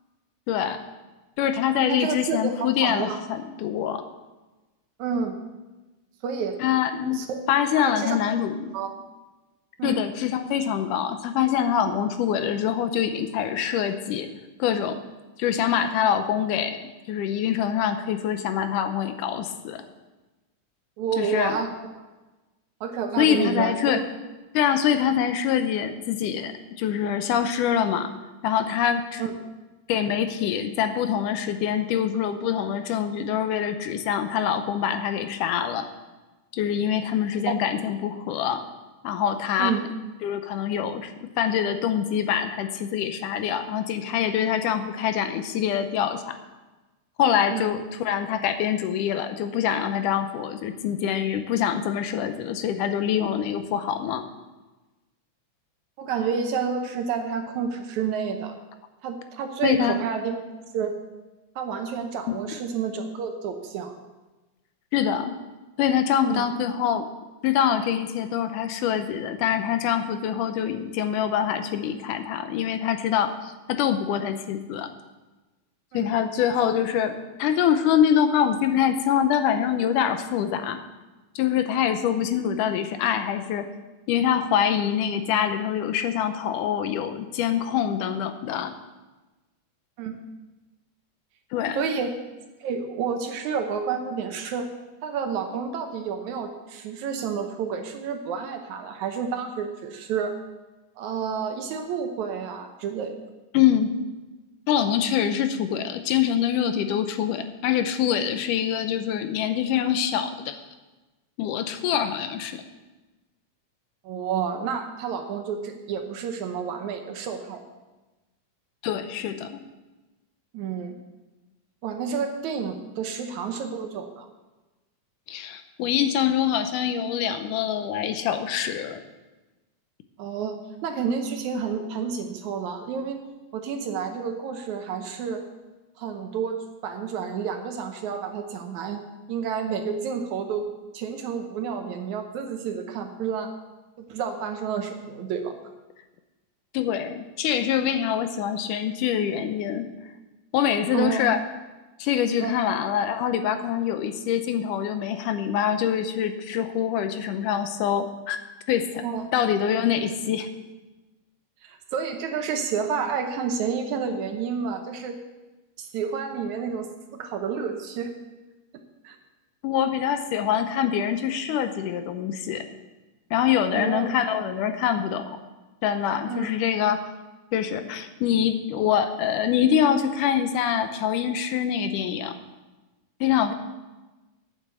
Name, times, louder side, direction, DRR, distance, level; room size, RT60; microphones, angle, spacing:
voice 1, 0.5-0.8 1.4-4.0 6.6-8.7 9.8-14.3 14.6-15.0 15.4-16.8 17.1-19.8 21.2-21.6 23.2-24.0 24.5-28.1 28.4-29.3 29.9-35.9 36.5-38.6 39.0-39.7 40.2-46.4 47.2-54.3 59.6-60.0 64.9-65.4 65.8-67.1 67.4-74.9 75.9-77.1 77.4-80.8 81.4-83.7 84.1-88.7 91.5-91.8 103.5-103.9 104.7-110.6 111.4-112.6 118.8-119.6 125.3-129.0 146.7-149.9 150.5-151.4 152.0-158.4 158.7-159.0 159.3-160.5 169.6-172.6 173.3-175.4 175.8-177.0 177.5-182.3 183.2-183.5, left 9 dB, 90° left, 9 dB, 2.3 m, -25 dB
voice 2, 1.9-3.2 5.0-5.4 6.2-6.6 7.1-7.4 7.8-8.2 8.7-8.9 9.8-10.0 21.0-21.7 22.8-24.0 29.2-29.3 39.6-39.8 47.5-47.7 56.0-58.5 59.0-60.5 60.7-61.0 61.6-64.0 66.3-66.5 75.9-76.1 90.0-90.1 91.7-92.1 92.6-94.7 95.0-100.3 101.0-103.2 114.0-117.6 120.5-121.0 121.8-124.3 130.2-133.2 133.5-135.4 136.0-139.0 139.3-140.7 140.9-143.5 144.0-145.5 150.9-151.2 152.4-152.5 159.0-159.3 161.6-165.2 165.8-168.1 169.0-169.2 173.7-174.1 176.3-176.5 181.8-181.9, right 6 dB, 75° right, 5 dB, 2.1 m, -30 dB
9.0 x 7.4 x 8.0 m, 1.1 s
omnidirectional pair, 3.6 m